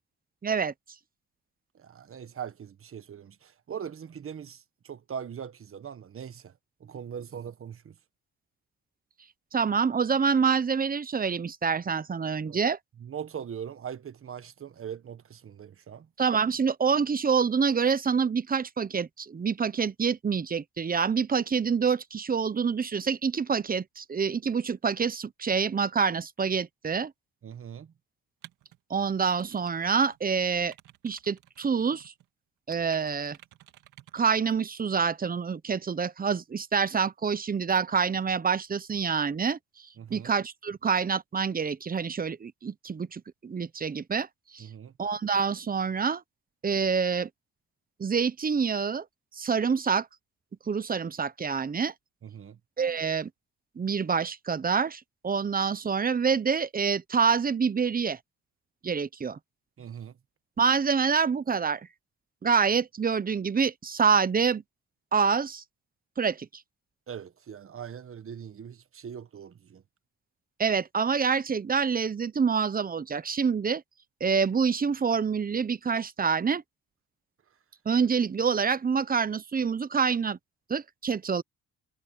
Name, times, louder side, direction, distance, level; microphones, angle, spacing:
voice 1, 0.4-0.7 9.5-12.8 16.2-27.1 28.9-30.7 31.0-32.1 32.7-33.4 34.1-39.6 40.1-44.3 44.5-44.7 45.0-46.2 46.6-47.3 48.0-49.0 49.4-50.1 50.7-51.9 52.8-53.3 53.8-58.2 58.8-59.4 60.6-61.8 62.4-64.6 65.1-65.6 66.2-66.5 70.6-73.8 74.2-76.6 77.8-80.4 80.7-81.4, right 6 dB, 30° right, 0.9 m, -26 dB
voice 2, 1.7-6.5 6.8-7.9 12.5-12.6 13.0-16.1 27.4-27.9 40.0-40.3 44.6-44.9 52.2-52.6 59.8-60.1 67.1-69.8, right 8 dB, 45° right, 1.3 m, -41 dB
sound 1, 28.4-30.3 30.5-32.3 32.7-34.3, right 13 dB, 85° right, 2.1 m, -55 dB
cardioid pair, 90°, 30 cm